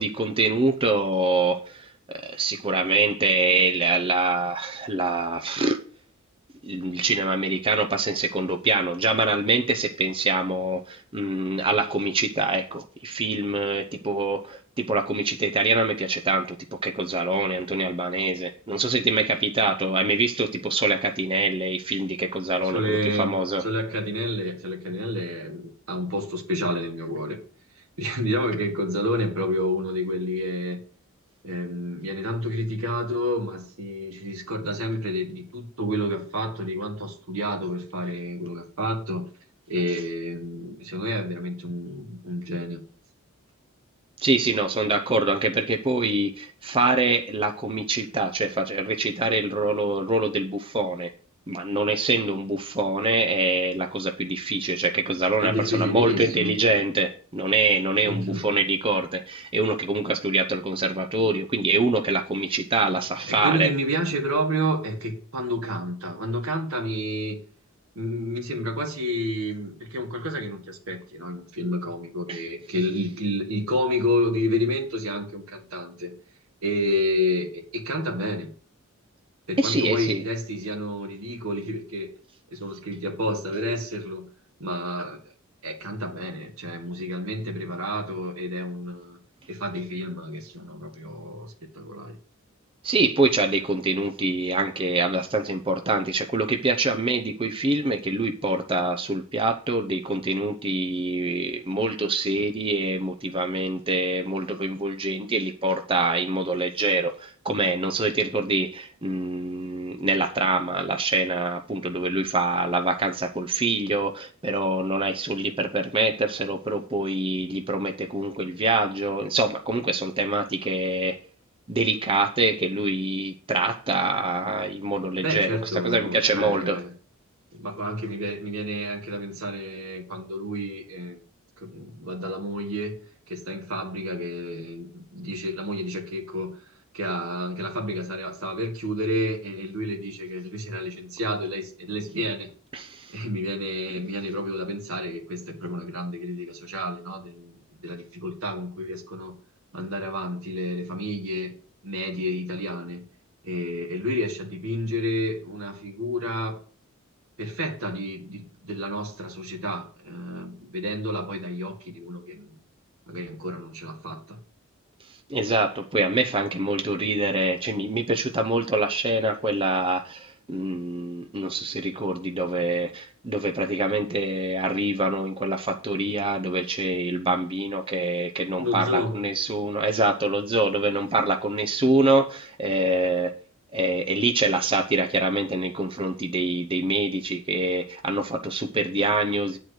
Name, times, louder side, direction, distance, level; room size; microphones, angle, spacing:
voice 1, 0.0-5.8 6.6-16.6 16.8-23.6 44.2-51.1 51.5-63.7 72.3-72.4 79.6-80.2 92.8-121.2 121.7-126.8 142.7-143.1 165.3-183.3 183.7-189.6, right 2 dB, 25° right, 0.7 m, -25 dB
voice 2, 22.7-27.4 28.0-30.8 31.4-39.3 39.7-42.8 55.4-56.6 58.0-58.4 63.3-67.4 68.0-76.2 76.6-78.5 79.5-82.1 82.5-84.3 84.6-85.2 85.6-89.2 89.5-92.2 125.2-126.9 127.5-131.2 131.6-133.0 133.3-136.6 136.9-142.5 143.1-149.4 149.7-151.6 151.8-153.1 153.4-156.6 157.4-162.5 163.1-164.4 178.6-179.1, equal, 90° right, 1.7 m, -29 dB
9.7 x 4.5 x 6.4 m
head